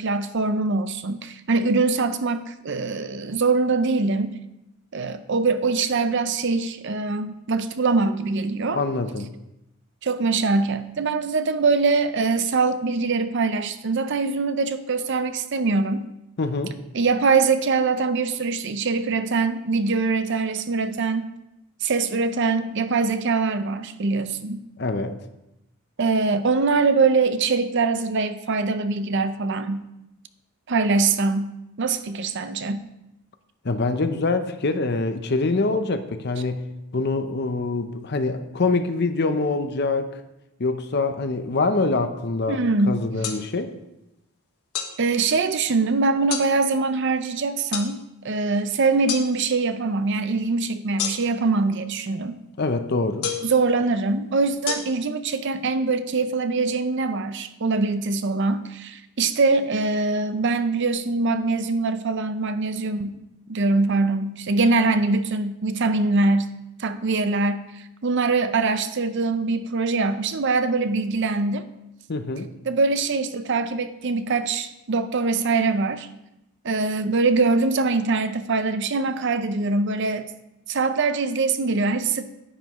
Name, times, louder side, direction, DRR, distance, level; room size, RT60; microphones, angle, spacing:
voice 1, 0.0-4.4 4.9-8.8 10.0-16.1 16.9-21.3 21.8-24.6 26.0-29.9 30.7-32.8 42.5-43.0 45.0-52.4 53.4-63.2 63.5-66.5 66.8-71.7 72.7-76.1 76.6-80.3 80.7-82.2, right 3 dB, 55° right, 11 dB, 0.5 m, -23 dB
voice 2, 8.7-9.3 16.4-16.7 24.8-25.2 33.6-36.6 36.9-40.2 40.6-42.6 42.9-43.7 52.6-53.3 72.1-72.5, left 3 dB, 45° left, 8 dB, 0.7 m, -24 dB
sound 1, 43.2-43.4 44.7-44.9 46.3-46.5 47.7-47.9 49.1-49.3 51.0-51.4 53.2-53.5 54.7-54.8, left 7 dB, 80° left, 1.1 m, -28 dB
10.0 x 9.2 x 3.1 m, 0.89 s
head